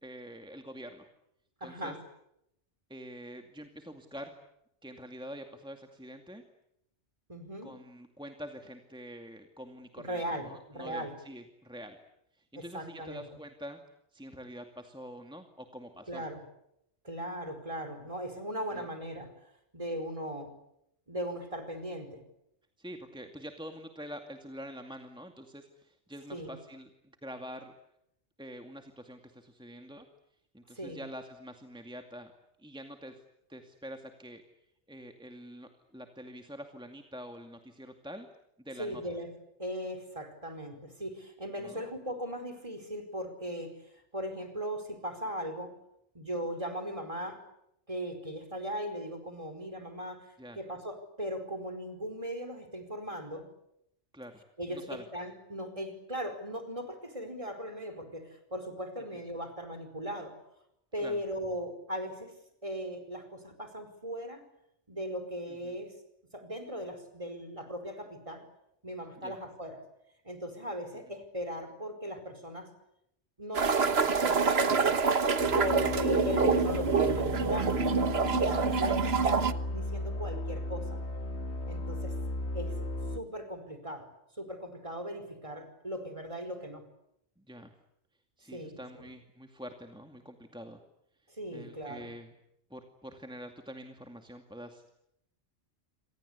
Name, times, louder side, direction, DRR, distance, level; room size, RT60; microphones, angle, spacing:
voice 1, 0.0-1.1 1.6-1.9 2.9-4.3 4.8-6.4 7.6-10.2 10.5-12.0 12.3-13.8 14.1-16.2 18.7-18.9 22.8-26.9 27.2-27.7 28.4-30.1 30.5-32.3 32.6-33.2 33.5-34.4 34.9-38.3 38.6-39.0 41.6-41.8 50.4-50.6 54.1-55.0 61.0-61.2 65.6-65.7 69.2-69.4 76.2-76.3 78.7-79.0 87.4-87.7 88.4-90.8 91.5-92.3 92.7-95.0, equal, 5° right, 4 dB, 2.3 m, -46 dB
voice 2, 1.6-2.0 7.3-7.7 10.0-11.1 12.6-13.4 16.1-16.4 17.0-19.3 19.7-20.5 21.1-22.2 26.3-26.6 30.7-31.0 38.8-39.3 39.6-43.7 44.1-45.7 46.1-47.4 47.9-53.5 54.6-60.3 60.9-62.3 62.6-64.4 64.9-65.9 66.3-68.4 68.8-69.8 70.2-72.7 73.4-75.0 75.5-77.8 78.4-81.0 81.7-82.1 82.5-82.7 83.1-84.1 84.4-86.8 88.5-89.1 91.3-92.1, equal, 30° right, 8 dB, 5.0 m, -38 dB
dead toilet flush, 73.5-79.5, right 5 dB, 60° right, 1.5 m, -26 dB
sound 1, 75.4-83.2, left 2 dB, 70° left, 2.2 m, -35 dB
28.0 x 25.5 x 8.3 m, 0.80 s
omnidirectional pair, 1.2 m